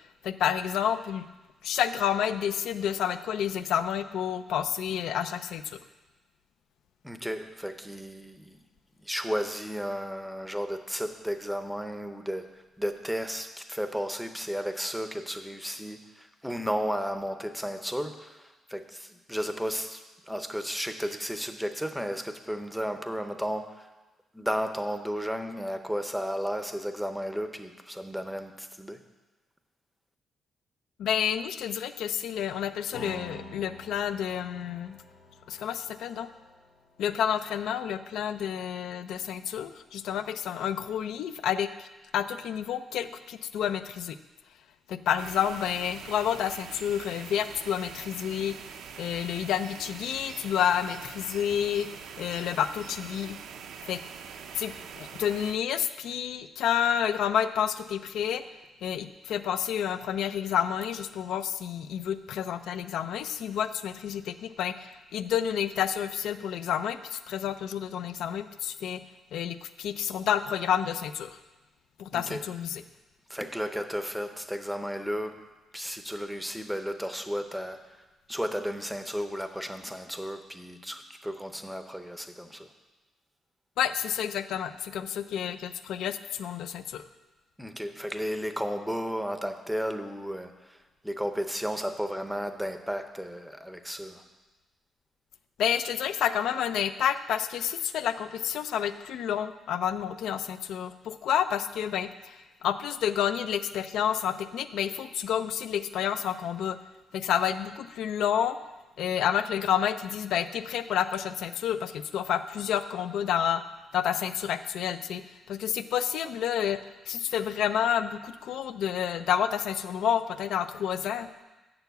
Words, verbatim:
Fait que par exemple, chaque grand maître décide de ça va être quoi les examens pour passer à chaque ceinture. OK. Fait qu'il il choisit un genre de type d'examen ou de, de test qui te fait passer, puis c'est avec ça que tu réussis ou non à monter de ceinture. Fait que je sais pas si... En tout cas, je sais que tu as dit que c'est subjectif, mais est-ce que tu peux me dire un peu, mettons, dans ton Dojang, à quoi ça a l'air ces examens-là, puis ça me donnerait une petite idée? Ben, nous, je te dirais que c'est le... On appelle ça le, le plan de... C'est comment ça s'appelle, donc? Le plan d'entraînement ou le plan de, de ceinture, justement, fait que c'est un, un gros livre avec, à tous les niveaux, quel coup de pied tu dois maîtriser. Fait que, par exemple, ben, pour avoir ta ceinture verte, tu dois maîtriser euh, le Hidan Bichigi, tu dois maîtriser euh, le Barto Chigi. Fait que, tu as une liste, puis quand le grand maître pense que tu es prêt, euh, il te fait passer un premier examen, juste pour voir s'il veut te présenter à l'examen. S'il voit que tu maîtrises les techniques, ben, il te donne une invitation officielle pour l'examen, puis tu te présentes le jour de ton examen, puis tu fais euh, les coups de pied qui sont dans le programme de ceinture, pour ta okay. ceinture visée. Fait que là, quand tu as fait cet examen-là, puis si tu le réussis, ben là, tu reçois ta, soit ta demi-ceinture ou la prochaine ceinture, puis tu, tu peux continuer à progresser comme ça. Ouais, c'est ça exactement. C'est comme ça que, que tu progresses et tu montes de ceinture. OK. Fait que les, les combats en tant que tels ou euh, les compétitions, ça n'a pas vraiment d'impact euh, avec ça? Ben, je te dirais que ça a quand même un impact parce que si tu fais de la compétition, ça va être plus long avant de monter en ceinture. Pourquoi? Parce que, ben, en plus de gagner de l'expérience en technique, ben, il faut que tu gagnes aussi de l'expérience en combat. Fait que ça va être beaucoup plus long euh, avant que le grand maître te dise, ben, t'es prêt pour la prochaine ceinture parce que tu dois faire plusieurs combats dans, dans ta ceinture actuelle, tu sais. Parce que c'est possible, là, euh, si tu fais vraiment beaucoup de cours, de, d'avoir ta ceinture noire peut-être en trois ans.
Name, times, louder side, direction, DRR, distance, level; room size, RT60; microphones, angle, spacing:
voice 1, 0.2-1.2 1.6-5.8 31.0-35.0 35.5-36.3 37.0-41.9 42.1-44.2 44.9-48.6 49.0-51.9 52.2-53.4 53.9-54.0 54.5-58.4 58.8-69.0 69.3-71.4 72.0-72.8 83.8-87.0 95.6-106.8 107.1-108.6 109.0-113.6 113.9-115.2 115.5-116.8 117.1-121.3, left 9 dB, 85° left, 11 dB, 0.5 m, -29 dB
voice 2, 7.0-8.6 9.0-12.5 12.8-18.4 18.7-23.9 24.3-29.0 72.1-72.5 73.3-75.4 75.7-77.8 78.3-82.7 87.6-90.8 91.0-94.2, equal, ahead, 7 dB, 0.6 m, -33 dB
sound 1, 32.9-39.7, left 2 dB, 60° left, 1.4 m, -48 dB
sound 2, 45.2-55.5, right 7 dB, 85° right, 0.6 m, -44 dB
6.9 x 6.8 x 8.0 m, 1.1 s
cardioid pair, 165°, 0 cm